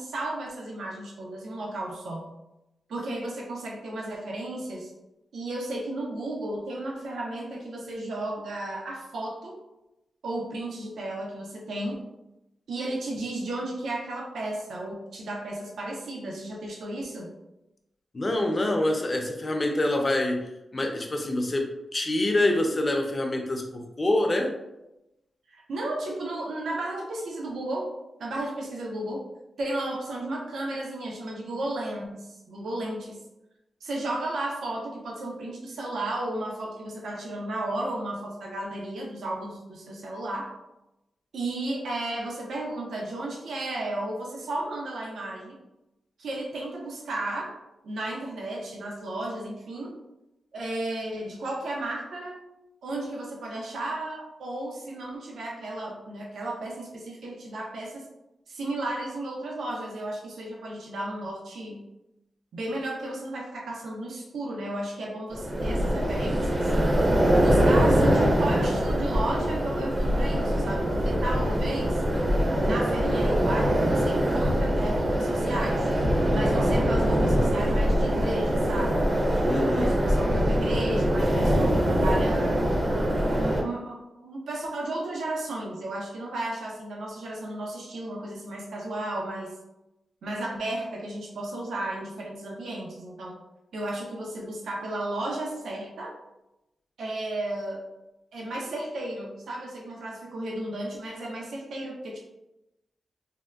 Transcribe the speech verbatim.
salva essas imagens todas em um local só, porque aí você consegue ter umas referências. E eu sei que no Google tem uma ferramenta que você joga a foto ou o print de tela que você tem e ele te diz de onde que é aquela peça, ou te dá peças parecidas. Você já testou isso? Não, não, essa, essa ferramenta ela vai, mas, tipo assim, você tira e você leva ferramentas por cor, né? Não, tipo, no, na barra de pesquisa do Google, na barra de pesquisa do Google, tem lá uma opção de uma câmerazinha, chama de Google Lens, Google Lentes. Você joga lá a foto, que pode ser um print do celular, ou uma foto que você está tirando na hora, ou uma foto da galeria, dos álbuns do seu celular. E é, você pergunta de onde que é, ou você só manda lá a imagem, que ele tenta buscar na internet, nas lojas, enfim, é, de qualquer marca, onde que você pode achar, ou se não tiver aquela, aquela peça específica, ele te dá peças similares em outras lojas. Eu acho que isso aí já pode te dar um norte bem melhor, porque você não vai ficar caçando no escuro, né? Eu acho que é bom você ter essas referências. Buscar, assim, tipo, qual é o estilo de loja que eu vou pra isso, sabe? Porque talvez, na feirinha em bairro, você encontra até roupas sociais. Mas não sempre as roupas sociais mais de igreja, sabe? Mais o pessoal da igreja, mais o pessoal que trabalha... Um, um pessoal de outras gerações. Eu acho que não vai achar, assim, da nossa geração, do nosso estilo, uma coisa assim mais casual, mais... mais aberta, que a gente possa usar em diferentes ambientes. Então, eu acho que você buscar pela loja certa é, é mais certeiro, sabe? Eu sei que minha frase ficou redundante, mas é mais certeiro, porque, tipo,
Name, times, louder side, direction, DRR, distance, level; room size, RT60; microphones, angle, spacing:
voice 1, 0.0-2.3 2.9-4.9 5.3-9.6 10.2-12.0 12.7-17.3 25.5-27.9 28.2-29.2 29.6-33.2 33.8-40.5 41.3-45.6 46.2-47.6 47.8-50.0 50.5-52.4 52.8-58.0 58.5-61.8 62.5-66.7 67.3-72.0 72.6-75.9 76.3-79.1 79.7-82.6 83.4-89.6 90.2-93.4 93.7-96.1 97.0-97.8 98.3-102.2, right 1 dB, 85° right, -2 dB, 0.5 m, -34 dB
voice 2, 18.1-20.5 20.7-24.5 79.4-80.0, left 1 dB, 30° left, 3 dB, 0.4 m, -26 dB
sound 1, 65.3-83.6, equal, 35° right, 0.5 m, -23 dB
3.5 x 2.1 x 2.2 m, 0.94 s
cardioid pair, 80°, 0 cm